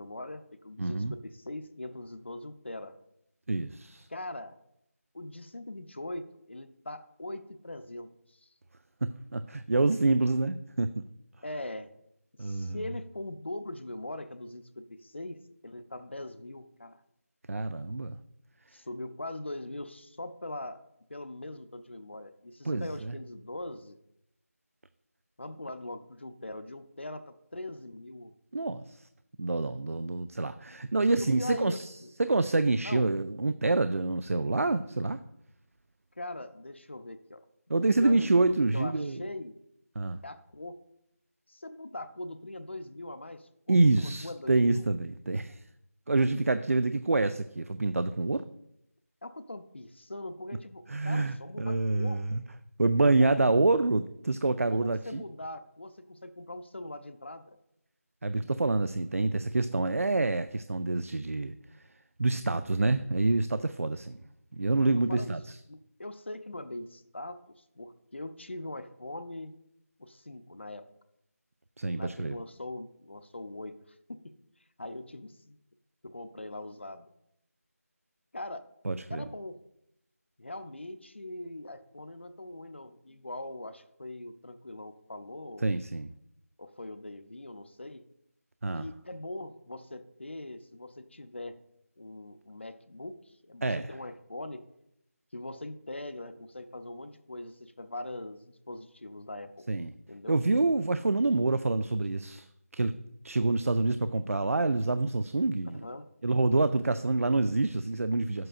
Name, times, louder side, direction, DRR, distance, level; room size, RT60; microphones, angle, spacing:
voice 1, 0.0-2.9 4.1-4.6 5.1-8.5 11.4-11.9 12.3-15.4 15.6-17.0 18.7-20.8 21.1-24.0 25.4-28.3 30.7-30.8 31.1-32.1 32.8-33.0 36.2-37.5 38.0-39.5 40.2-40.8 41.5-44.8 49.2-52.2 53.2-53.6 54.7-57.4 64.7-65.3 65.7-69.5 70.0-70.9 72.0-74.3 74.8-75.6 76.0-77.1 78.3-78.6 79.1-79.6 80.4-85.7 86.6-88.0 88.8-91.6 92.0-94.6 95.3-99.6 100.1-100.4 105.7-106.1, left 1 dB, 45° left, 11 dB, 0.5 m, -41 dB
voice 2, 0.8-1.1 3.5-4.1 9.0-11.0 12.4-12.8 17.5-18.2 22.6-23.2 28.5-29.1 29.4-31.9 32.2-35.2 37.7-39.2 40.0-40.2 43.7-45.6 46.1-48.4 50.9-52.4 52.8-55.2 58.2-61.5 62.2-64.2 64.5-65.6 71.8-72.4 78.8-79.3 85.6-86.1 88.6-88.9 93.6-93.9 99.7-99.9 100.3-102.5 102.7-102.9 103.2-105.8 106.2-108.5, right 2 dB, 60° right, 12 dB, 0.4 m, -27 dB
11.0 x 7.7 x 2.5 m, 0.78 s
figure-of-eight pair, 175°, 8 cm